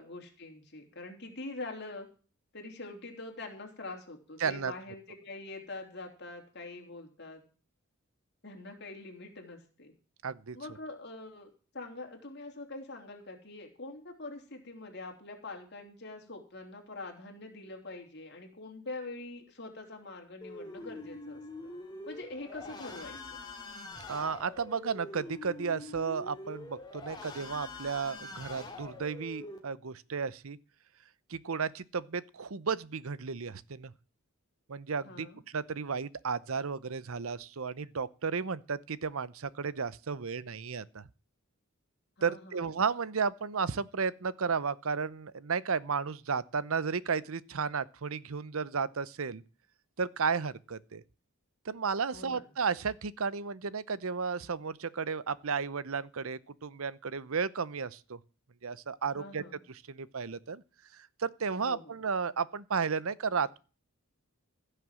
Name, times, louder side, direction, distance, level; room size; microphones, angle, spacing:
voice 1, 0.0-2.1 2.5-7.4 8.4-9.9 10.5-11.5 11.7-21.7 22.0-23.4 35.0-35.4 42.2-42.6 52.1-52.5 59.1-59.6 61.6-61.9, left 2 dB, 50° left, 3.3 m, -44 dB
voice 2, 4.4-4.7 10.2-10.6 24.1-30.6 31.3-33.9 34.7-41.0 42.2-49.4 50.0-51.0 51.7-58.2 58.6-59.4 59.7-60.6 60.9-63.6, right 5 dB, 70° right, 0.7 m, -33 dB
sound 1, 20.4-29.6, left 2 dB, 20° left, 2.4 m, -44 dB
16.0 x 6.7 x 7.6 m
head